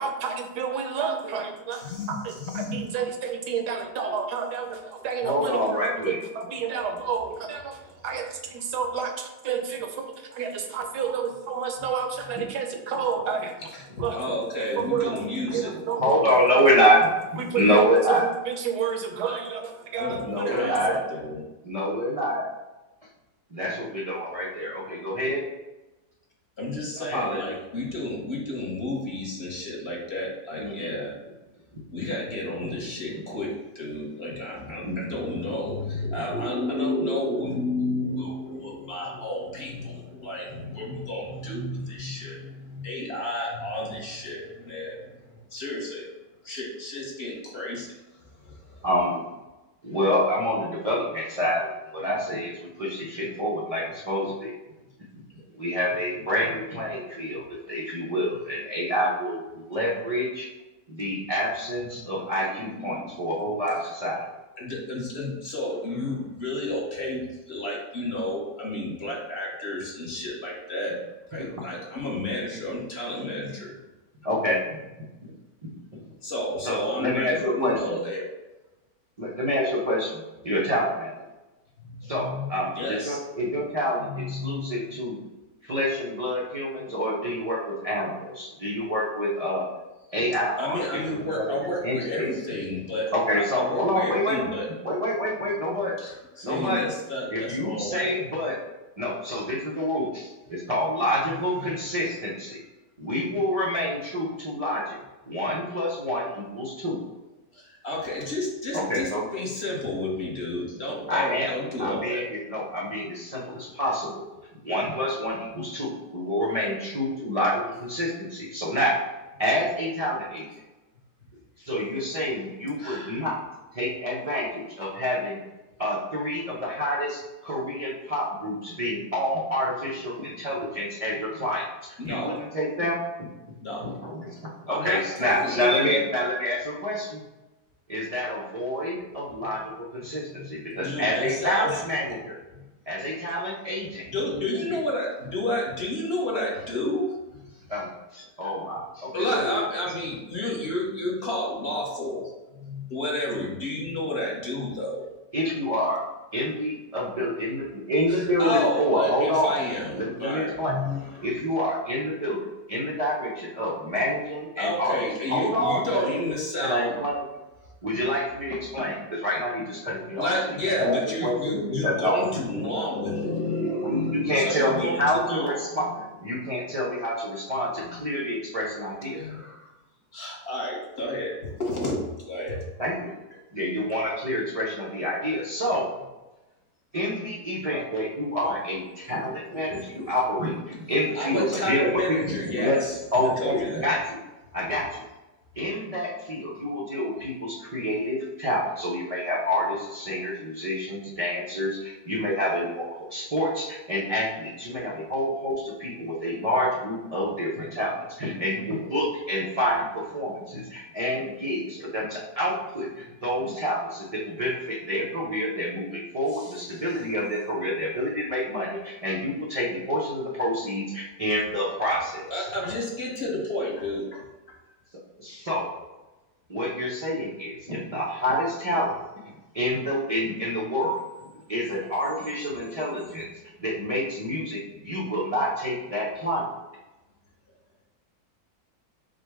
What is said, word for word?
My pockets filled with love. I need Zeddy steady being down a dog. Stacking up money. I'm being down a bowl. I got the street so locked, feeling figure food. I got the spot filled up with so much snow. I'm trying to catch it cold. Oh, okay, we gonna use it. Hold on, no, we're not. No, we're not. Mention words of blood. No, we're not. No, we're not. That's what we're doing right there. Okay, go ahead. I'm just saying, like, we doing we doing movies and shit like that. Like, yeah, we gotta get on this shit quick, dude. Like, I I, I don't know. I, I I don't know with, with, with my own people. Like, what we gonna do with this shit? A I, all this shit, man. Seriously, shit, shit's getting crazy. Um. Well, I'm on the development side. What I say is we push this shit forward like it's supposed to be. We have a brand new playing field, if you will, and A I will leverage the absence of I Q points for a whole lot of society. And, and so you really okay, like, you know, I mean, black actors and shit like that. Like, like I'm a manager, I'm a talent manager. Okay. So, so, so let me ask you a question. Okay. Let, let me ask you a question. You're a talent manager. So, um, yes. is, your, is your talent exclusive to flesh and blood humans, or do you work with animals? Do you work with uh, A I? I mean, I mean, work, I work with everything, but okay. So hold on, wait, wait, wait, wait, wait, wait, wait, no but, no but. If you say but, no. So this is the rule. It's called logical consistency. We will remain true to logic. One plus one equals two. Okay, just just, okay, just okay. Be simple with me, dude. Don't, don't I am. Don't do I'm being, no, I'm being as simple as possible. One plus one equals two. We will remain true to logical consistency. So now, as a talent agent, so you're saying you would not take advantage of having uh, three of the hottest Korean pop groups being all artificial intelligence as your clients. No. You wouldn't take them? No. Okay, now, now, let me, now let me ask you a question. Is that a void of logical consistency? Because dude, as a talent manager, as a talent agent, dude, do you know what I do? I do you know what I do? Um, oh my! Okay. Like, I, I mean, you you're you're called lawful, whatever. Do you know what I do though? If you are in the ability, in the in the building, oh, or hold if on, I am, let me explain. If you are in the building, in the direction of managing and okay, you, you don't even sound. Would you like for me to explain? Because right now you just cut me off. Like, yeah, but you, you, you're going too long with it. You can't tell me how to respond. You can't tell me how to respond to clearly express an idea. All right, go ahead. Go ahead. Thank you. Yeah, you want a clear expression of the idea. So, in the event that you are a talent manager, you operate in the field of talent manager, yes. Oh, I got you. I got you. In that field, you will deal with people's creative talent. So you may have artists, singers, musicians, dancers. You may have a sports and athletes. You may have a whole host of people with a large group of different talents. And you will book and find performances and gigs for them to output those talents that will benefit their career, their moving forward, the stability of their career, their ability to make money, and you will take a portion of the proceeds in the process. I, I just get to the point, dude. So, what you're saying is, if the hottest talent in the in, in the world is an artificial intelligence that makes music, you will not take that client.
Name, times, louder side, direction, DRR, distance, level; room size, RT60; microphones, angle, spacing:
voice 1, 0.0-13.7 14.0-14.2 14.6-15.2 15.5-16.1 16.5-16.7 17.4-21.1, right 6 dB, 75° right, 5 dB, 1.2 m, -30 dB
voice 2, 1.8-2.8 13.7-13.8 14.1-15.7 20.0-21.4 26.6-31.1 31.9-46.1 46.4-47.9 48.4-48.8 61.8-61.9 62.5-63.2 63.5-63.6 64.6-71.0 71.3-73.7 76.2-78.2 81.8-83.2 84.0-85.0 90.6-94.7 96.0-98.1 101.3-101.7 107.5-112.2 122.8-123.2 132.0-132.4 133.6-133.9 134.7-136.0 139.4-139.6 140.0-141.8 142.1-142.2 142.5-142.6 144.1-147.1 147.3-147.4 147.7-147.8 148.4-148.5 149.1-155.0 158.1-161.3 164.6-167.0 170.2-176.5 177.8-178.0 179.1-179.7 180.1-182.0 182.3-182.6 191.1-193.9 195.7-195.8 216.3-217.0 222.3-224.2, left 1 dB, 45° left, -3 dB, 1.0 m, -31 dB
voice 3, 5.2-6.2 16.0-17.0 17.5-18.3 20.2-20.9 21.6-22.4 23.5-25.4 27.1-27.4 30.6-31.0 32.0-32.1 34.8-35.0 48.8-49.2 49.8-54.5 55.6-60.5 60.9-64.2 74.2-74.6 75.6-75.7 76.7-78.0 79.2-81.1 82.1-85.2 85.6-89.7 90.1-91.5 91.8-92.3 93.1-94.5 94.8-96.1 96.4-96.8 97.3-98.6 99.0-102.6 103.0-105.0 105.3-107.0 108.7-109.3 111.1-111.5 111.8-114.2 114.6-117.5 117.8-118.9 119.4-120.5 121.6-123.4 123.7-125.4 125.8-133.0 133.8-134.3 134.6-137.2 137.9-139.6 139.9-142.4 142.9-144.0 147.7-149.6 155.3-156.0 156.3-159.5 159.9-160.8 161.2-162.4 162.7-165.0 165.3-166.2 166.6-167.2 167.8-170.3 170.8-171.0 171.2-172.2 173.8-175.9 176.2-179.2 182.8-183.1 183.5-185.8 186.9-190.5 190.9-192.0 192.6-192.8 193.1-194.0 194.5-195.0 195.6-202.8 203.1-222.3 225.2-225.7 226.5-228.9 229.5-231.0 231.5-233.2 233.6-236.5, equal, 60° right, -5 dB, 0.3 m, -27 dB
5.0 x 2.2 x 4.6 m, 1.1 s
omnidirectional pair, 1.8 m